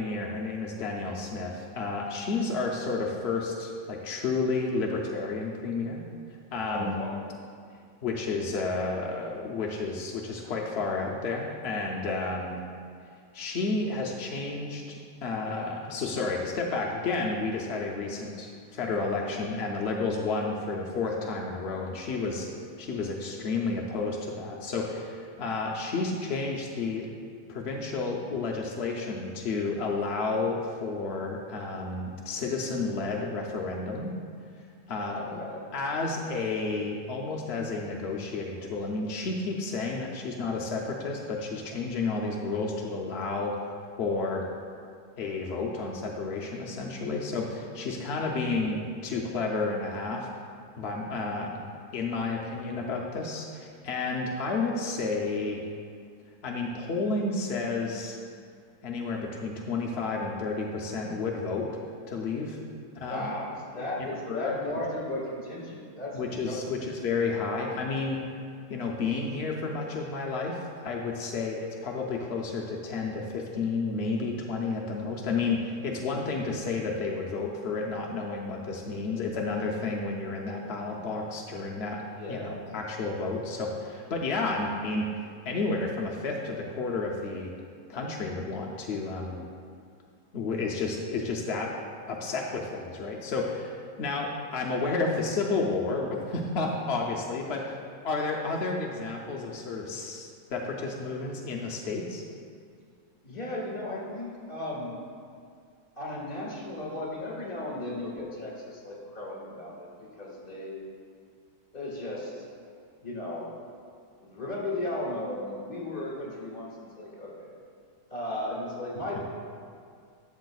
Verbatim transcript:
Her name is Danielle Smith. Uh, she's our sort of first, like, truly libertarian premier, um, which is uh, which is which is quite far out there. And um, she has changed. Uh, so sorry, step back again. We just had a recent federal election, and the Liberals won for the fourth time in a row, and she was she was extremely opposed to that. So uh, she's changed the provincial legislation to allow for um, citizen-led referendum uh, as a, almost as a negotiating tool. I mean, she keeps saying that she's not a separatist, but she's changing all these rules to allow for a vote on separation, essentially. So she's kind of being too clever and a half, by, uh, in my opinion, about this. And I would say, I mean, polling says anywhere between twenty-five and thirty percent would vote to leave. Um, wow, that is that larger contingent. That's which is which is very high. I mean, you know, being here for much of my life, I would say it's probably closer to ten to fifteen, maybe twenty at the most. I mean, it's one thing to say that they would vote for it, not knowing what this means. It's another thing when you're in that ballot box during that, yeah. you know, actual vote. So, but yeah, I mean, anywhere from a fifth to the quarter of the country would want to, um, is just is just that upset with things, right? So now I'm aware of the Civil War, obviously, but are there other examples of sort of separatist movements in the States? Yeah, you know, I think um, on a national level, I mean, every now and then you'll get Texas like crowing about it because they, they're just, you know, remember the Alamo, we were a country once, and it's like, okay. Uh, and it's like, my,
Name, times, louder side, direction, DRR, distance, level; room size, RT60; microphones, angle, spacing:
voice 1, 0.0-6.1 6.5-7.2 8.0-12.6 13.3-22.5 22.8-27.1 27.5-34.1 34.9-35.4 35.7-43.5 44.0-44.4 45.2-50.3 50.8-51.6 51.9-55.6 56.4-58.2 58.8-61.7 62.1-62.6 62.9-63.3 63.7-64.8 66.1-68.2 68.7-82.0 82.3-85.1 85.4-87.5 87.9-89.4 90.3-91.7 92.1-97.8 98.0-102.2, left 3 dB, 65° left, -1 dB, 0.6 m, -31 dB
voice 2, 6.7-7.2 35.1-35.7 63.0-66.6 82.1-82.6 103.2-105.0 106.0-110.8 111.7-112.5 113.0-113.5 114.2-117.5 118.1-119.2, left 1 dB, 30° left, -4 dB, 1.8 m, -36 dB
12.0 x 7.2 x 2.3 m, 2.2 s
omnidirectional pair, 1.8 m